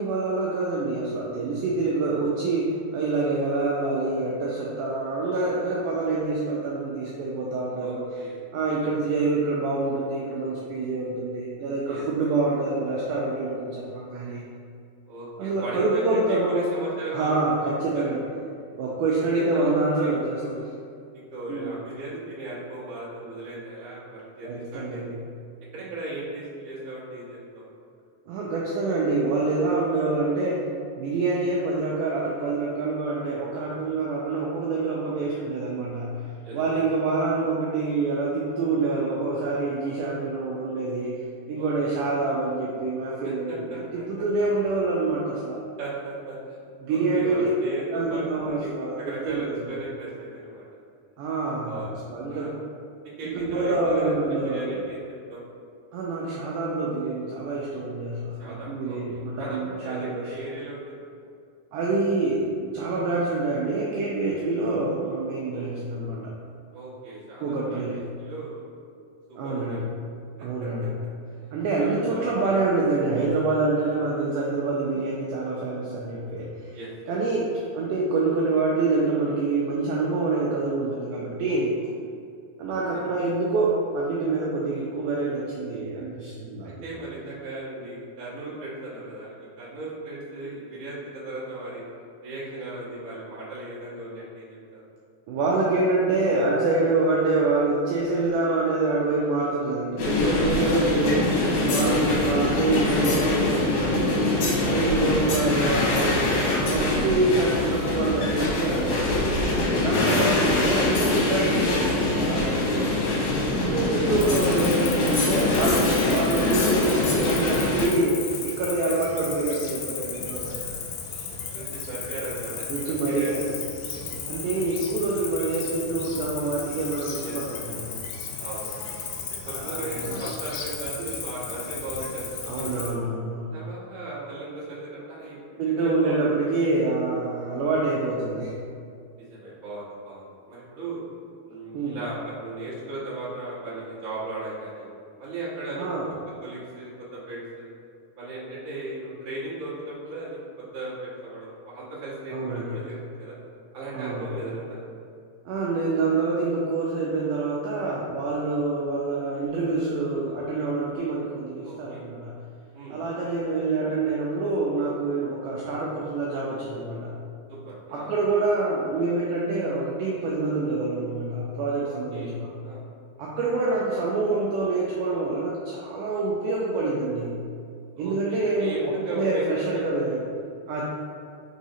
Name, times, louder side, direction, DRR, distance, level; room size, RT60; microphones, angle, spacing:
voice 1, 0.0-8.0 8.5-14.4 15.4-16.7 17.1-18.2 18.8-20.4 21.5-21.8 24.5-25.1 28.3-30.7 31.0-36.3 36.5-41.2 41.5-43.7 43.9-45.6 46.8-47.5 47.9-49.7 51.2-52.5 53.2-54.8 55.9-60.3 61.7-66.3 67.4-68.0 69.3-69.8 70.4-70.9 71.5-76.8 77.1-81.7 82.6-86.9 95.3-101.2 101.7-109.1 109.8-112.9 113.5-120.7 121.1-121.3 122.7-123.4 124.3-128.1 129.4-130.3 132.5-133.6 135.6-138.6 141.7-142.0 145.8-146.1 152.3-152.7 153.9-154.3 155.5-162.3 162.9-167.1 167.9-172.5 173.2-177.4 178.0-180.3 180.7-180.8, right 3 dB, 90° right, -4 dB, 1.8 m, -26 dB
voice 2, 7.8-9.0 11.9-12.3 15.1-18.3 19.3-20.7 21.3-25.2 25.7-27.6 35.3-35.4 36.4-36.8 41.5-41.9 43.2-44.0 45.8-46.4 46.9-48.7 49.0-50.6 51.6-51.9 52.3-52.5 53.0-55.0 55.3-55.4 58.4-61.0 65.4-65.7 66.7-67.4 67.7-68.6 69.3-69.8 70.4-70.5 70.8-70.9 71.8-72.6 76.7-77.1 81.4-81.9 82.9-83.3 86.6-91.8 92.2-94.8 100.9-101.0 104.3-105.0 109.7-110.4 113.8-114.2 118.9-119.0 120.4-120.5 121.3-123.5 127.2-127.4 128.4-128.8 129.4-132.9 133.5-135.4 135.7-136.3 136.6-136.7 139.1-141.0 141.5-144.9 145.2-145.9 146.4-147.7 148.2-153.4 153.7-154.8 161.6-162.1 162.7-163.0 167.5-168.1 171.8-172.8 177.9-179.8, right 2 dB, 70° right, -9 dB, 1.1 m, -37 dB
sound 1, 100.0-117.9, left 2 dB, 70° left, 2.1 m, -23 dB
Cricket, 114.2-132.9, left 6 dB, 85° left, 1.8 m, -35 dB
4.8 x 3.9 x 2.7 m, 2.4 s
omnidirectional pair, 4.3 m